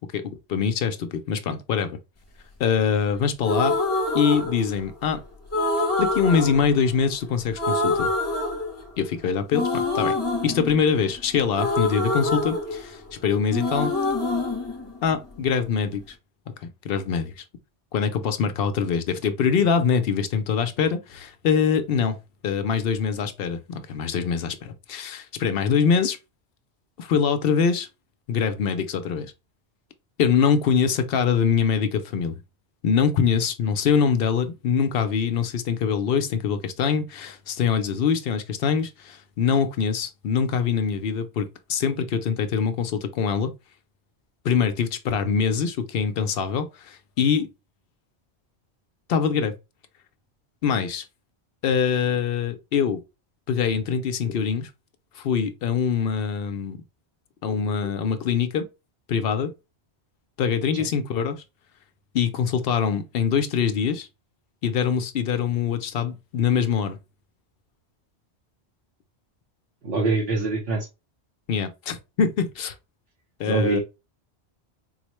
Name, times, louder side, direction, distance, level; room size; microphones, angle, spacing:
voice 1, 0.1-2.0 2.6-3.8 4.1-5.2 6.0-8.1 9.0-10.2 10.4-13.9 15.0-16.0 16.6-17.4 17.9-22.2 22.4-26.2 27.0-27.9 28.3-29.3 30.2-32.4 32.8-43.5 44.4-47.5 49.1-49.5 50.6-51.0 51.6-53.0 53.5-54.7 55.2-56.8 57.4-58.7 59.1-59.5 60.4-61.4 62.1-64.1 64.6-67.0 71.5-72.7 73.4-73.8, left 6 dB, 65° left, 0.7 m, -24 dB
sound 1, 3.4-5.1 5.5-7.3 7.5-9.1 9.5-13.2 13.5-15.5, left 2 dB, 15° left, 0.7 m, -26 dB
voice 2, 69.8-70.9 73.5-73.8, right 3 dB, 65° right, 1.0 m, -24 dB
4.0 x 2.1 x 2.9 m
omnidirectional pair, 1.1 m